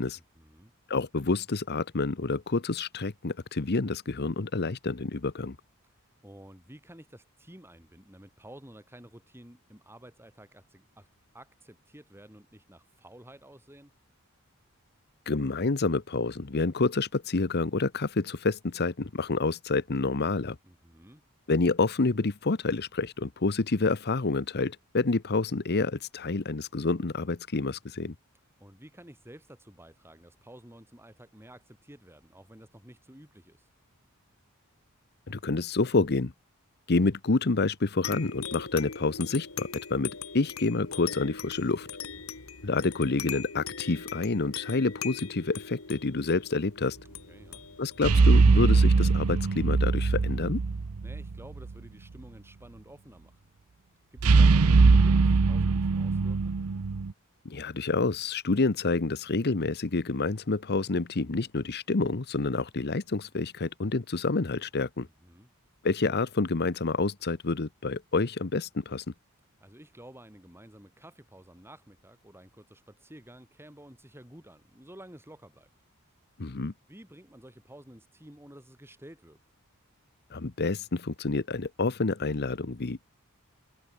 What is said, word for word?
Fitness. Auch bewusstes Atmen oder kurzes Strecken aktivieren das Gehirn und erleichtern den Übergang. Und wie kann ich das Team einbinden, damit Pausen oder kleine Routinen im Arbeitsalltag akze- ak- akzeptiert werden und nicht nach Faulheit aussehen? Gemeinsame Pausen wie ein kurzer Spaziergang oder Kaffee zu festen Zeiten machen Auszeiten normaler. Mhm. Wenn ihr offen über die Vorteile sprecht und positive Erfahrungen teilt, werden die Pausen eher als Teil eines gesunden Arbeitsklimas gesehen. Und wie kann ich selbst dazu beitragen, dass Pausen bei uns im Alltag mehr akzeptiert werden, auch wenn das noch nicht so üblich ist? Du könntest so vorgehen. Geh mit gutem Beispiel voran und mach deine Pausen sichtbar, etwa mit Ich gehe mal kurz an die frische Luft. Lade Kolleginnen aktiv ein und teile positive Effekte, die du selbst erlebt hast. Okay, ja. Was glaubst du, würde sich das Arbeitsklima dadurch verändern? Nee, ich glaube, das würde die Stimmung entspannen und offener machen. Gibt es da eigentlich Studien, wie sich Pausen im Team auswirken? Ja, durchaus. Studien zeigen, dass regelmäßige gemeinsame Pausen im Team nicht nur die Stimmung, sondern auch die Leistungsfähigkeit und den Zusammenhalt stärken. Mhm. Welche Art von gemeinsamer Auszeit würde bei euch am besten passen? Also ich glaube, eine gemeinsame Kaffeepause am Nachmittag oder ein kurzer Spaziergang käme bei uns sicher gut an, solange es locker bleibt. Mhm. Wie bringt man solche Pausen ins Team, ohne dass es gestellt wirkt? Am besten funktioniert eine offene Einladung wie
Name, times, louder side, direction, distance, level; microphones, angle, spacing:
voice 1, 0.1-0.7 6.2-11.1 11.3-13.9 20.6-21.2 28.6-33.7 47.3-47.6 51.0-53.4 54.1-56.5 65.0-65.5 69.6-75.7 76.9-79.4, right 1 dB, 10° right, 6.1 m, -51 dB
voice 2, 0.9-5.6 15.3-20.6 21.5-28.1 35.3-36.3 36.9-41.9 42.6-47.0 47.8-50.6 54.8-55.0 57.4-65.1 65.8-69.0 76.4-76.7 80.3-83.1, left 3 dB, 50° left, 0.9 m, -28 dB
sound 1, 38.0-49.1, left 7 dB, 70° left, 3.1 m, -41 dB
sound 2, 48.0-51.3 51.6-51.7 54.2-57.1, right 4 dB, 85° right, 0.7 m, -21 dB
head